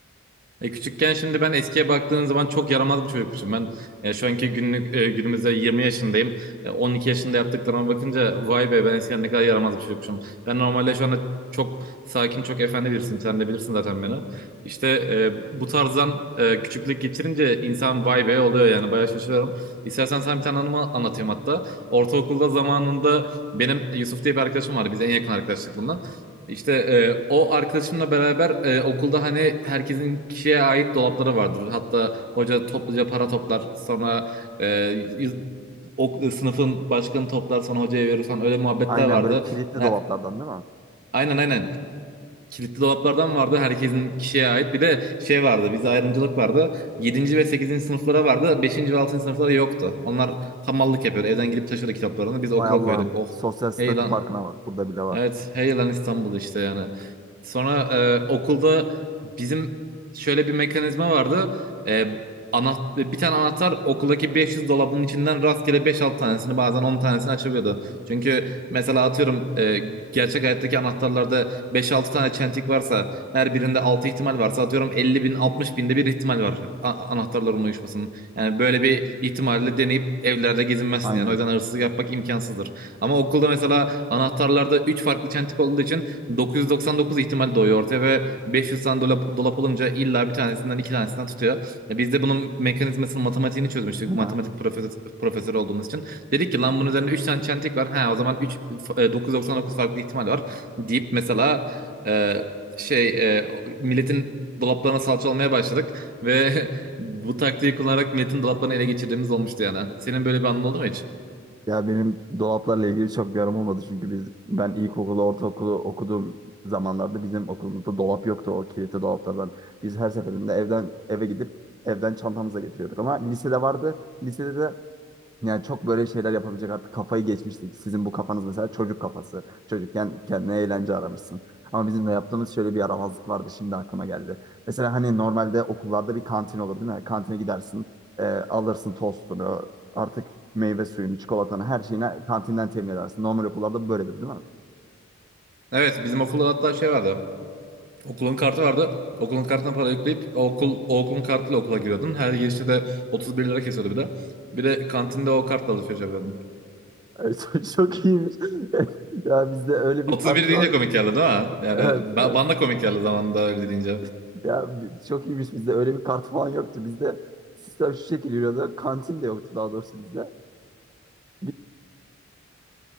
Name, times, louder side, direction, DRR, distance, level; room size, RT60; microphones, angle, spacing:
voice 1, 0.6-11.3 11.5-19.5 19.8-26.1 26.5-35.4 36.0-39.4 39.8-39.9 41.1-41.7 42.5-50.4 50.6-53.2 53.8-54.1 55.1-57.1 57.5-58.9 59.4-59.7 60.1-61.5 61.8-62.2 62.5-67.8 68.1-73.1 73.3-78.1 78.4-94.9 95.2-102.4 102.8-104.3 104.6-111.0 145.7-147.2 148.0-148.9 149.2-154.1 154.5-156.3 160.1-164.0, right 2 dB, 45° right, 8 dB, 1.3 m, -22 dB
voice 2, 38.9-40.6 52.6-53.1 53.4-55.2 81.0-81.4 94.1-94.4 111.7-121.5 121.8-124.8 125.4-131.4 131.7-134.4 134.7-137.9 138.2-139.7 139.9-140.3 140.5-144.4 157.2-160.7 161.7-162.4 164.4-167.2 167.8-170.3 171.4-171.5, right 2 dB, 20° right, 15 dB, 0.5 m, -26 dB
29.5 x 17.0 x 9.2 m, 2.4 s
head